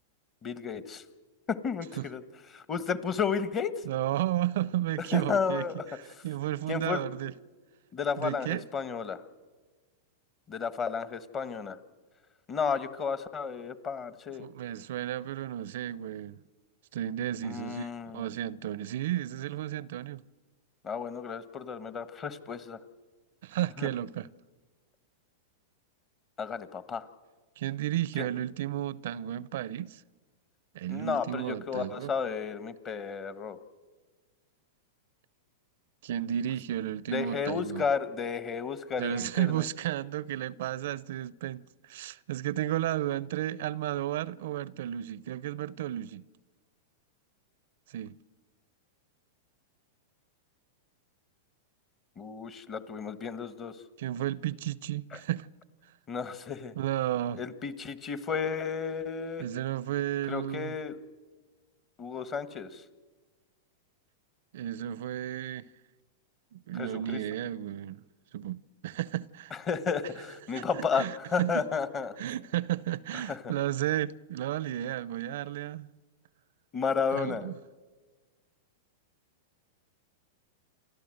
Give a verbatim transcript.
Bill Gates. Mentira. Você puso Bill Gates? No, me equivoqué. ¿Quién fue el ¿Quién fue fundador del... de la ¿De falange qué? española? De la falange española. No, yo qué vas a ver, parche. Me suena, pero no sé, güey. Estoy indeciso, sí. Mm, José Antonio. Sí, ese es el José Antonio. ah, bueno, gracias por darme la respuesta. Qué loca. Hágale, papá. ¿Quién dirigió el ¿Quién? último tango en París? El No, pero yo último qué vas a tango. ver, mi perro. ¿Quién dirigió el último Dejé de tango? buscar, dejé de buscar Ya lo en estoy internet. buscando, ¿qué le pasa? Estoy despe- Es que tengo la duda entre Almodóvar o Bertolucci. Creo que es Bertolucci. Sí. Uy, la tuvimos bien los dos. ¿Quién fue el Pichichi? No sé. No, El Pichichi ese fue, no fue creo el... que Hugo Sánchez, Eso fue... No, ni Jesucristo. idea, güey. Supongo. Mi papá. Lo sé, no, ni idea. Voy a darle a... Maradona. algo.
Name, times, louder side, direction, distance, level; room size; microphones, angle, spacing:
voice 1, 0.4-1.0 1.5-2.2 2.5-3.8 5.1-5.8 6.7-7.0 7.9-9.2 10.5-11.8 12.5-14.5 17.4-18.3 20.8-22.8 23.8-23.9 26.4-27.1 28.2-28.3 30.9-33.6 37.1-39.6 52.2-53.7 56.1-56.7 57.4-59.4 60.3-61.0 62.0-62.8 66.8-67.2 69.5-71.0 71.3-72.1 73.3-73.5 76.7-77.5, left 6 dB, 30° left, 1.3 m, -32 dB
voice 2, 3.8-7.3 8.2-8.7 14.4-16.4 16.9-20.2 23.4-24.3 27.6-30.0 30.7-32.1 36.0-37.9 39.0-46.2 47.9-48.2 54.0-55.5 56.7-57.4 59.4-60.8 64.5-65.7 66.5-68.0 68.3-69.5 70.5-71.6 72.2-75.9 77.1-77.6, right 12 dB, 65° right, 0.5 m, -33 dB
28.5 x 12.0 x 7.8 m
hypercardioid pair, 110°, 0 cm